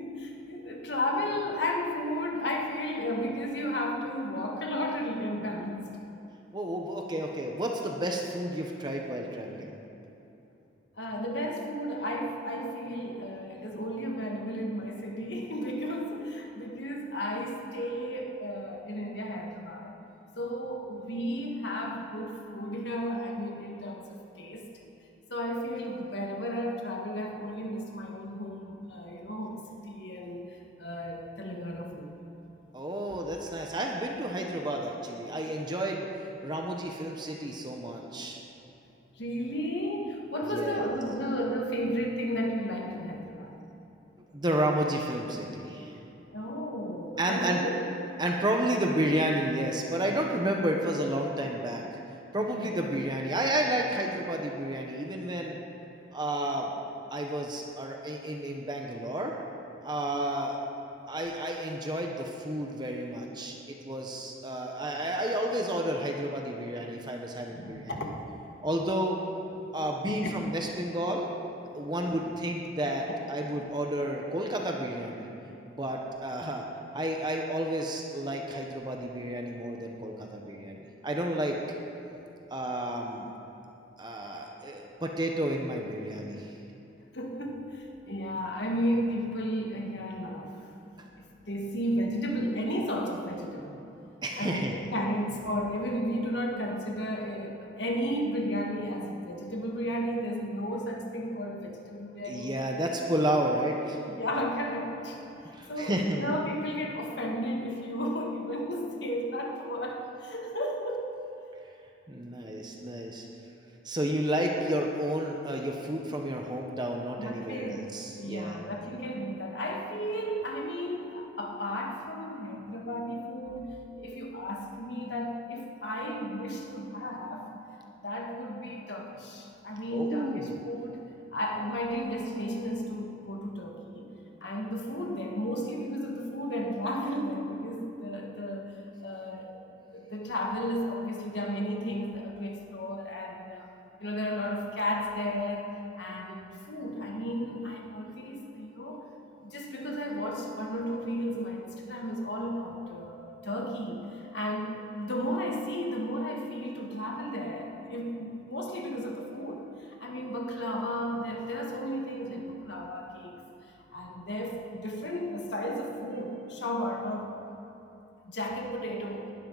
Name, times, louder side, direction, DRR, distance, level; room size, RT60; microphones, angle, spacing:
voice 1, 0.0-6.0 11.0-19.9 20.4-24.7 25.3-30.5 30.8-32.1 33.1-33.2 39.1-43.5 46.3-47.8 52.4-52.9 67.5-68.1 70.2-70.3 72.1-72.2 73.4-73.6 87.1-90.5 91.2-93.8 94.4-102.6 104.1-105.2 105.7-111.1 117.2-117.9 118.2-127.5 128.0-131.0 131.3-134.1 134.4-138.7 139.0-139.6 139.9-143.7 144.0-149.0 149.4-163.4 163.9-167.4 168.2-169.3, equal, 70° left, 1 dB, 1.7 m, -34 dB
voice 2, 6.5-9.7 32.7-36.1 36.4-38.4 40.5-40.8 44.3-46.0 47.1-47.6 48.2-52.0 52.3-55.6 56.1-56.7 57.1-59.4 59.8-60.6 61.1-67.9 68.6-69.2 69.7-71.3 71.7-75.3 75.7-76.7 76.9-81.6 82.5-83.3 84.0-86.5 94.2-94.8 102.2-104.0 105.4-106.2 112.1-113.3 113.8-118.6 129.9-130.6, right 1 dB, 25° right, 1 dB, 1.0 m, -31 dB
20.0 x 12.0 x 4.0 m, 2.9 s
head